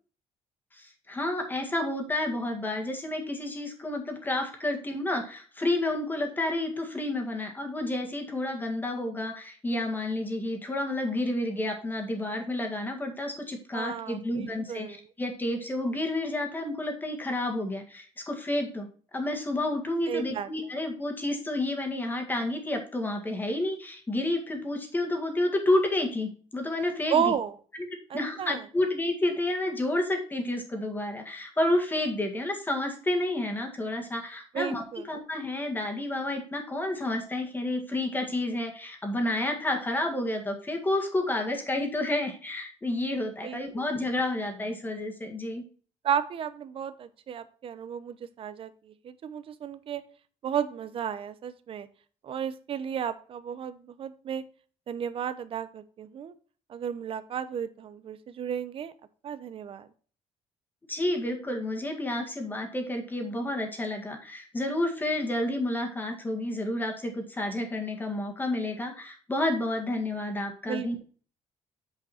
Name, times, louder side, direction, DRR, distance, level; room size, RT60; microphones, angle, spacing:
voice 1, 0.8-18.9 19.1-27.3 28.1-45.6 60.9-70.9, left 1 dB, 15° left, 3 dB, 1.8 m, -30 dB
voice 2, 13.7-15.0 20.1-20.5 27.1-27.6 28.1-28.6 34.5-35.0 43.4-43.8 46.0-50.0 50.4-51.9 52.2-54.4 54.9-56.3 56.7-58.9 59.2-59.9 70.7-71.0, right 8 dB, 50° right, 13 dB, 0.8 m, -33 dB
8.2 x 5.4 x 4.2 m, 0.41 s
cardioid pair, 145°, 12 cm